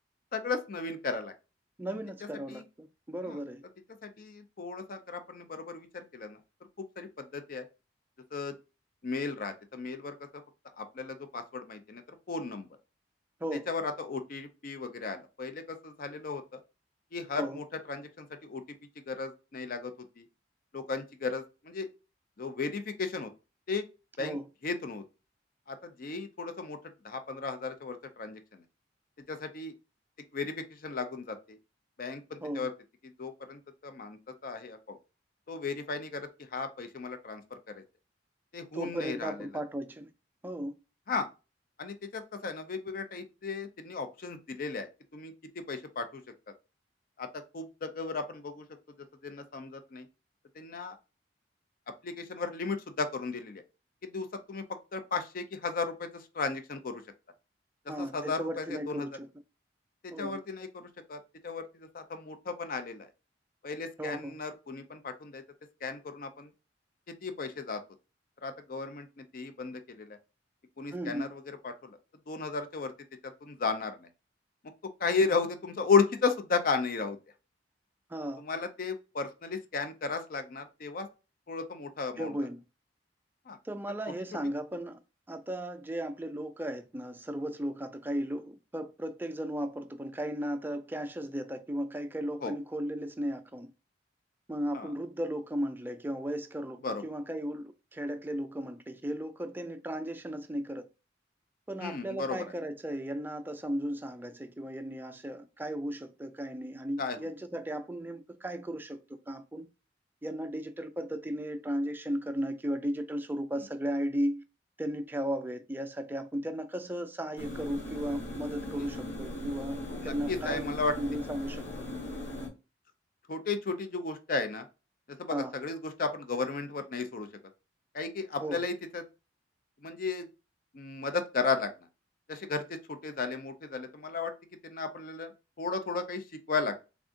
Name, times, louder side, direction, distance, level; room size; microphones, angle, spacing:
voice 1, 0.3-1.3 1.9-2.0 2.5-2.6 3.3-3.4 4.0-6.4 7.0-7.6 8.3-8.6 9.0-10.2 10.8-12.0 12.3-12.7 13.7-16.6 17.1-18.6 19.1-20.3 20.7-21.9 22.4-23.3 23.7-23.8 24.2-24.4 24.6-25.0 25.7-26.8 27.0-28.6 29.3-29.7 30.3-31.6 32.0-32.7 33.0-35.0 35.5-37.8 38.5-39.4 41.1-41.3 41.8-46.2 47.2-48.6 49.2-50.1 50.6-51.0 52.0-53.6 54.0-57.0 58.0-59.1 60.0-63.1 63.6-65.4 65.8-66.5 67.1-67.8 68.4-70.2 70.8-72.0 72.3-72.9 73.2-74.1 75.0-77.2 78.4-81.1 81.5-82.4 83.5-83.6 92.4-92.5 94.7-94.9 96.8-97.0 101.8-102.4 107.0-107.3 118.8-118.9 120.0-120.9 123.3-124.7 125.2-127.3 127.9-129.0 129.8-130.3 130.7-131.7 132.3-134.3 134.6-135.3 135.6-136.8, left 4 dB, 50° left, 0.5 m, -34 dB
voice 2, 1.8-3.6 13.4-13.7 17.4-17.6 24.2-24.4 32.4-32.7 38.7-40.1 40.4-40.7 57.9-59.3 60.1-60.4 64.0-64.3 70.9-71.3 78.1-78.4 82.2-82.6 83.6-85.0 85.3-93.7 94.5-100.9 101.7-109.7 110.2-114.4 114.8-121.9 125.3-125.5 128.4-128.6, equal, 10° right, 0.3 m, -35 dB
sound 1, 117.4-122.5, left 1 dB, 85° left, 1.2 m, -39 dB
3.7 x 3.5 x 2.5 m
head